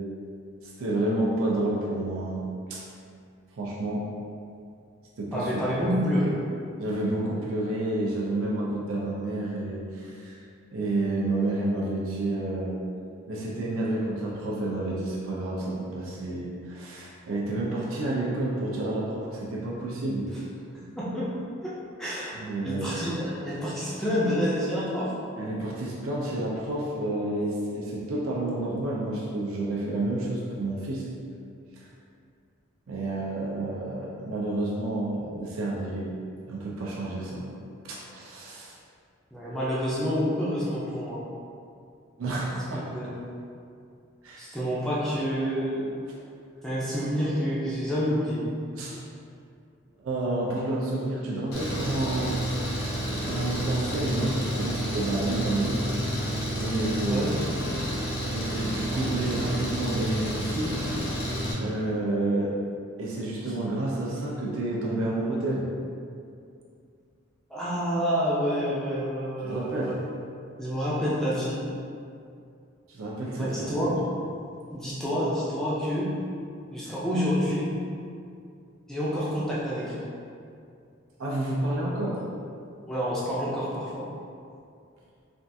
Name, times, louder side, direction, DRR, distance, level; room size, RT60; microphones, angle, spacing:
voice 1, 0.6-2.4 2.7-2.8 3.5-4.1 5.2-5.8 6.8-10.4 10.7-12.8 13.3-20.3 22.3-23.1 25.4-31.1 31.8-31.9 32.9-36.1 36.5-37.5 37.9-38.7 42.2-42.9 44.2-44.5 48.8-49.0 50.0-52.7 53.2-55.8 56.6-57.4 58.3-60.8 61.6-62.5 63.0-65.7 69.4-70.0 72.9-73.7 81.2-82.2, right 2 dB, 80° right, -5 dB, 0.5 m, -30 dB
voice 2, 5.3-6.3 20.7-21.3 21.6-21.7 22.0-22.3 22.6-25.1 39.3-41.2 42.9-43.2 44.4-45.9 46.6-48.4 57.0-57.4 67.5-70.0 70.6-71.6 73.4-74.0 74.7-76.2 76.7-77.8 78.9-80.1 82.8-84.1, equal, ahead, -9 dB, 0.4 m, -28 dB
Engine, 51.5-61.5, equal, 80° left, 0.8 m, -30 dB
3.4 x 2.4 x 2.6 m, 2.4 s
head